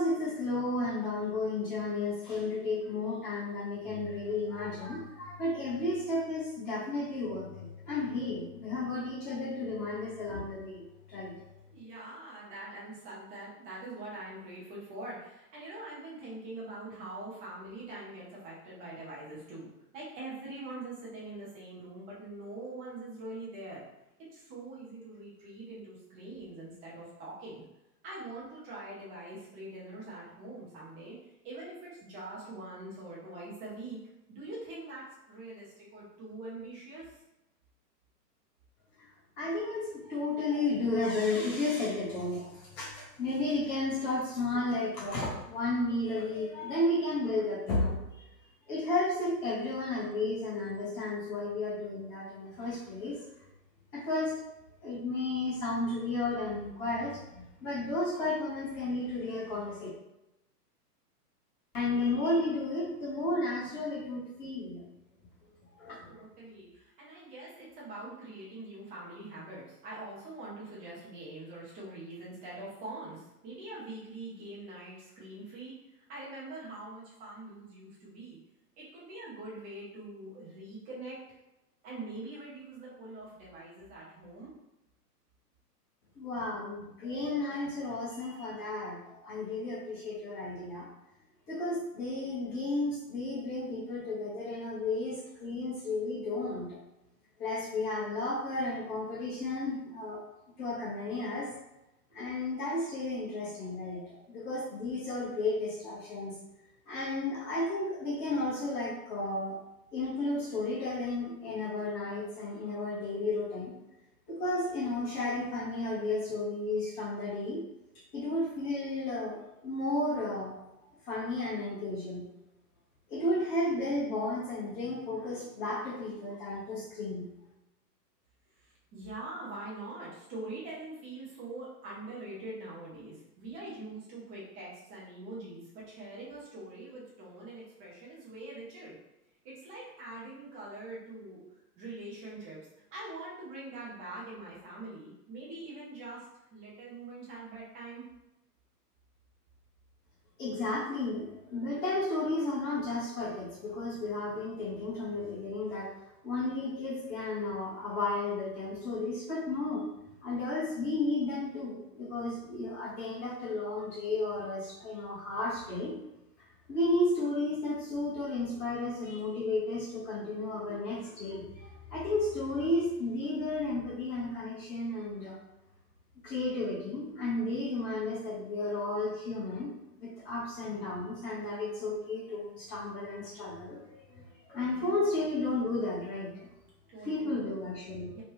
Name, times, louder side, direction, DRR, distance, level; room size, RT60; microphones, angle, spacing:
voice 1, 0.0-10.8 11.1-11.3 39.0-39.1 39.4-48.2 48.7-53.2 53.9-54.3 54.8-59.9 61.7-64.8 65.8-66.1 86.2-90.9 91.5-96.8 97.4-100.2 100.6-101.5 102.1-106.3 106.9-109.6 109.9-113.7 114.3-117.6 118.1-120.6 121.0-122.2 123.1-127.2 150.4-155.9 156.2-159.8 160.2-165.9 166.7-175.4 176.2-179.7 180.0-186.5 187.0-188.1, left 2 dB, 20° left, -7 dB, 1.2 m, -33 dB
voice 2, 11.7-23.8 24.3-27.6 28.0-34.0 34.3-37.2 66.1-78.4 78.8-81.2 81.8-84.5 128.6-139.0 139.4-141.4 141.8-142.6 142.9-146.2 146.5-148.0 186.9-187.4 188.1-188.2, right 2 dB, 15° right, -6 dB, 0.8 m, -44 dB
3.2 x 2.5 x 3.1 m, 0.93 s
hypercardioid pair, 145°, 49 cm